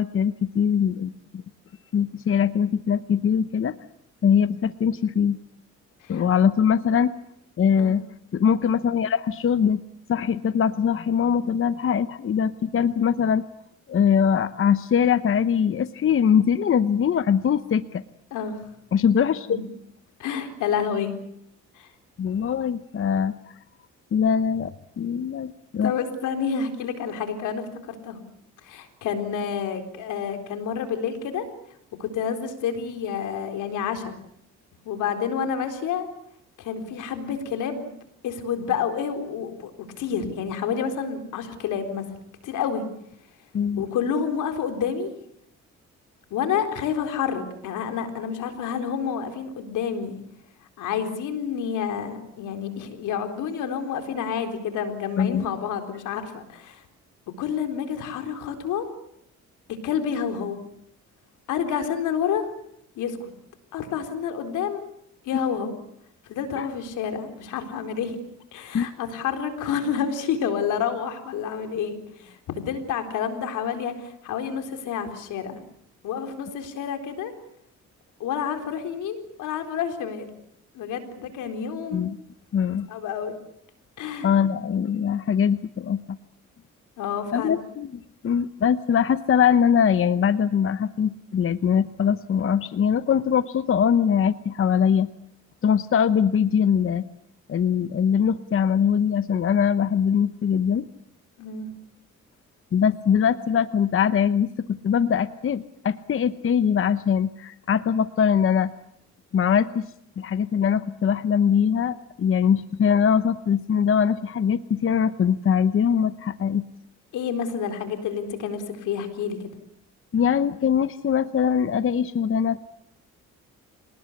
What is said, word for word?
مكان كتير، في شارع كده فيه كلاب كتير وكده، فهي بتخاف تمشي فيه. وعلى طول مثلا آه، ممكن مثلا وهي رايحة الشغل بتصحي، تطلع تصحي ماما تقول لها الحقي الحقي ده في كلب مثلا آه، على الشارع، تعالي اصحي انزلي نزليني وعديني السكة اه. عشان تروح الشغل. يا لهوي. والله ف لا لا لا لا طب لا. استني هحكي لك على حاجة كمان افتكرتها. كان آه، كان مرة بالليل كده، وكنت نازلة اشتري آه، يعني عشاء. وبعدين وانا ماشية كان في حبة كلاب اسود بقى وايه و- وكتير، يعني حوالي مثلا عشر كلاب مثلا، كتير قوي. مم. وكلهم وقفوا قدامي، وانا خايفة اتحرك. انا انا انا مش عارفة هل هم واقفين قدامي عايزين ي- يعني يعضوني، ولا هم واقفين عادي كده مجمعين مع بعض، مش عارفة. وكل ما اجي اتحرك خطوة الكلب يهوهو، ارجع سنه لورا يسكت، اطلع سنه لقدام يهوهو. فضلت واقفه في الشارع مش عارفه اعمل ايه. اتحرك ولا امشي ولا اروح ولا اعمل ايه. فضلت على الكلام ده حوالي حوالي نص ساعه في الشارع، واقفه في نص الشارع كده، ولا عارفه اروح يمين ولا عارفه اروح شمال. بجد ده كان يوم مم. صعب قوي. اه لا الحاجات دي بتبقى صعبة. اه آه، فعلا. بس مم. بس بقى حاسة بقى ان انا يعني بعد ما حفلة العيد ميلاد خلاص وما اعرفش يعني، انا كنت مبسوطة اه ان عيلتي حواليا، كنت مبسوطة قوي بالفيديو اللي, اللي ابن اختي عمله لي عشان انا بحب ابن اختي جدا. مم. بس دلوقتي بقى كنت قاعدة يعني لسه كنت ببدأ اكتئب اكتئب تاني بقى، عشان قعدت افكر ان انا ما عملتش الحاجات اللي انا كنت بحلم بيها. يعني مش متخيلة ان انا وصلت للسن ده وانا في حاجات كتير انا كنت عايزاها وما اتحققتش. ايه مثلا الحاجات اللي انت كان نفسك فيها؟ احكيلي كده. يعني كان نفسي مثلا الاقي شغلانة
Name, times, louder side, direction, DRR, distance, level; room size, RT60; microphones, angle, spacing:
voice 1, 0.0-1.4 1.9-3.8 4.2-5.4 6.1-7.1 7.6-8.0 8.3-9.8 10.1-13.4 13.9-18.0 18.9-19.5 22.2-23.4 24.1-25.9 43.5-43.8 55.2-55.4 66.6-66.7 68.7-68.9 81.9-82.2 82.5-82.9 84.2-86.2 87.3-95.1 95.6-97.1 97.5-100.8 102.7-108.7 109.3-109.9 110.2-116.6 120.1-122.7, left 7 dB, 45° left, 13 dB, 0.9 m, -22 dB
voice 2, 20.2-21.1 21.7-21.9 25.8-28.2 28.6-31.5 32.0-34.1 34.8-36.1 36.6-37.9 38.2-39.7 40.0-42.1 42.4-42.8 43.8-45.1 46.3-50.2 50.8-56.8 57.4-58.9 59.8-60.6 61.5-62.4 63.0-63.3 63.7-64.8 65.2-65.7 66.3-68.2 68.5-75.6 76.0-77.3 78.2-80.3 80.7-82.1 82.9-83.3 84.0-84.3 87.0-87.6 101.4-101.7 117.1-119.5, left 7 dB, 85° left, 6 dB, 4.1 m, -29 dB
27.0 x 19.5 x 8.5 m, 0.75 s
cardioid pair, 90°, 30 cm